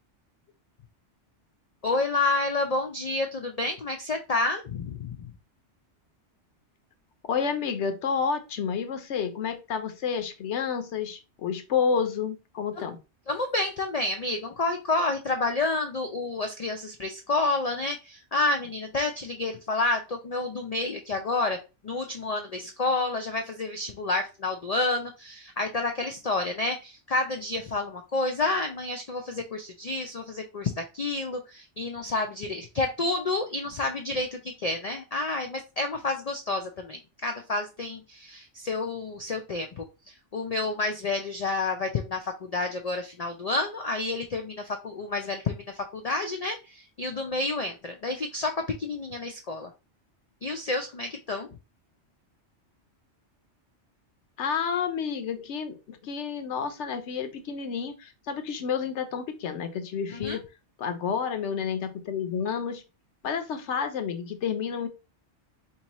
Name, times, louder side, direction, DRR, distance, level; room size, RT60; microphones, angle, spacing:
voice 1, 1.8-5.3 12.8-12.9 13.3-49.7 50.4-51.5 60.1-60.4, left 3 dB, 55° left, 4 dB, 0.4 m, -29 dB
voice 2, 7.3-13.0 54.4-60.4 60.8-62.8 63.2-64.9, left 6 dB, 80° left, 8 dB, 1.0 m, -30 dB
4.5 x 2.8 x 3.0 m, 0.29 s
omnidirectional pair, 1.2 m